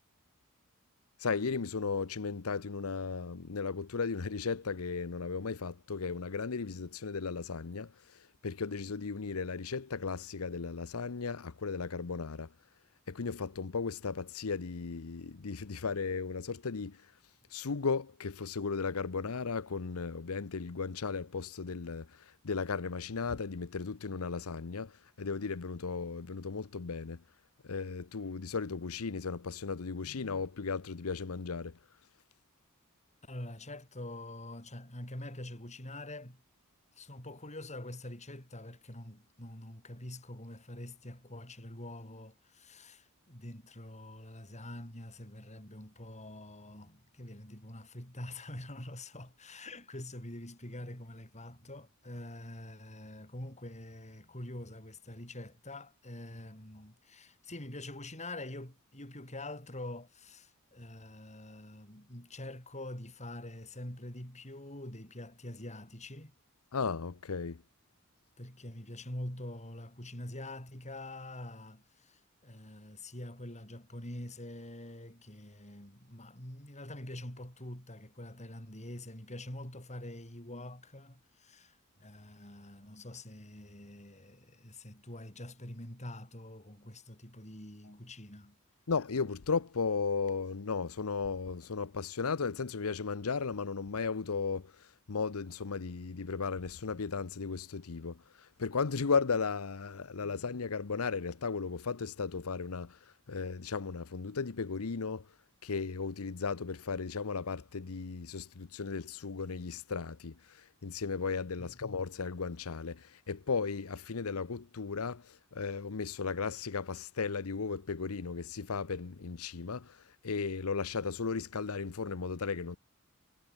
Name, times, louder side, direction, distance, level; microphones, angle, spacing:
voice 1, 1.2-12.5 13.1-17.1 17.5-27.2 27.6-31.8 66.7-67.6 88.9-105.3 105.6-122.8, left 5 dB, 80° left, 0.8 m, -35 dB
voice 2, 33.2-36.4 36.9-66.3 68.4-88.6 111.6-111.8, left 1 dB, 30° left, 7.5 m, -45 dB
head